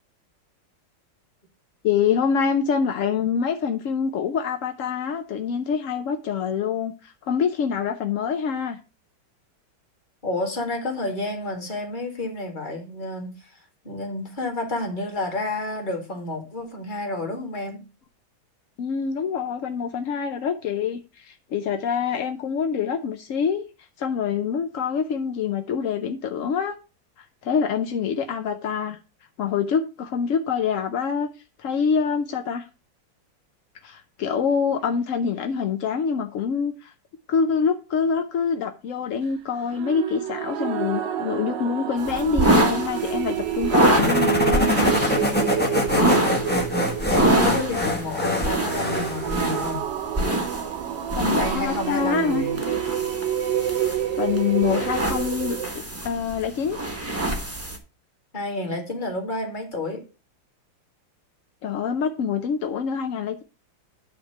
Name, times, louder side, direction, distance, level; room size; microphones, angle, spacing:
voice 1, 1.8-8.8 18.8-23.6 24.0-26.8 27.4-29.0 29.4-31.3 31.6-32.7 33.8-36.9 37.3-44.8 51.2-52.4 54.2-56.8 61.6-63.4, left 6 dB, 70° left, 0.7 m, -25 dB
voice 2, 10.2-13.5 13.8-17.8 47.1-49.8 51.3-52.6 58.3-60.0, left 2 dB, 25° left, 1.8 m, -30 dB
sound 1, 39.7-55.7, right 11 dB, 75° right, 1.5 m, -29 dB
sound 2, 42.0-57.8, right 1 dB, 15° right, 0.6 m, -26 dB
sound 3, 44.0-49.8, left 1 dB, 5° left, 0.9 m, -25 dB
9.4 x 3.1 x 6.5 m
omnidirectional pair, 2.1 m